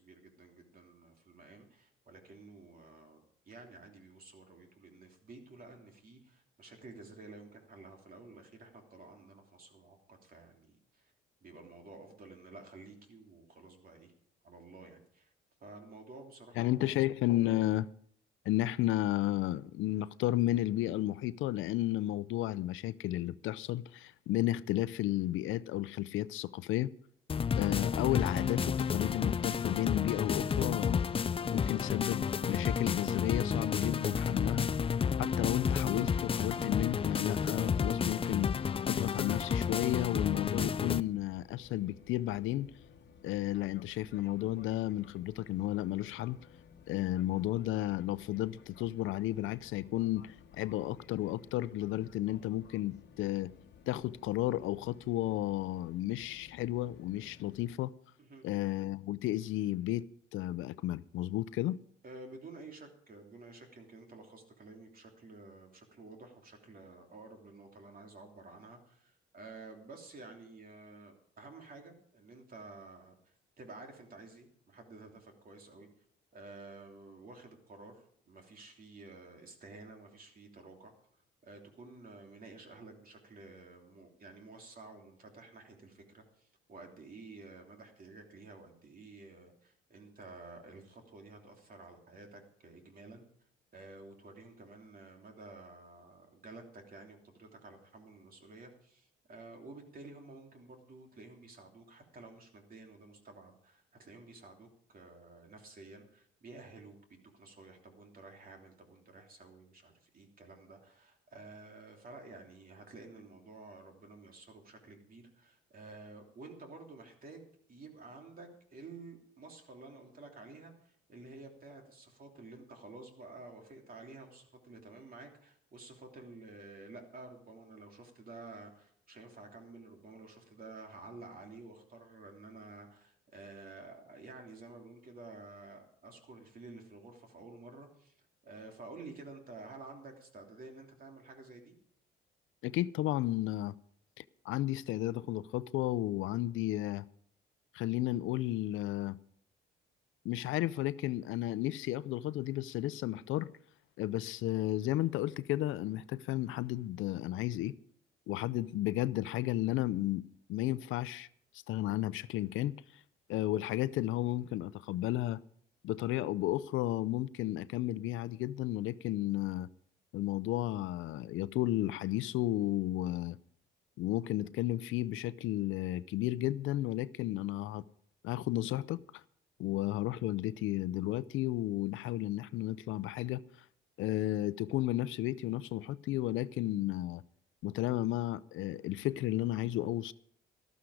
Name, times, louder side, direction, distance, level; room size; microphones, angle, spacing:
voice 1, 0.0-11.1 11.4-14.1 14.4-15.3 15.6-17.0 17.4-17.6 58.2-58.4 62.0-75.9 76.3-80.9 81.4-93.2 93.7-138.2 138.4-141.8, right 3 dB, 45° right, 3.2 m, -52 dB
voice 2, 16.6-17.9 18.5-26.9 27.6-31.0 31.5-34.7 35.2-42.7 43.2-46.4 46.9-53.5 53.9-57.9 58.4-60.0 60.3-61.8 142.6-143.7 144.2-147.0 147.7-149.2 150.2-153.5 154.0-157.7 158.3-161.3 161.7-162.8 163.3-165.4 165.8-169.7 170.1-173.4 174.0-177.8 178.2-179.0 179.6-183.4 184.0-187.2 187.6-190.1, left 15 dB, 85° left, 0.5 m, -33 dB
sound 1, 27.3-41.0, left 6 dB, 30° left, 0.4 m, -31 dB
sound 2, 39.0-57.7, left 7 dB, 60° left, 1.2 m, -57 dB
13.5 x 12.5 x 4.9 m
cardioid pair, 90°, 20 cm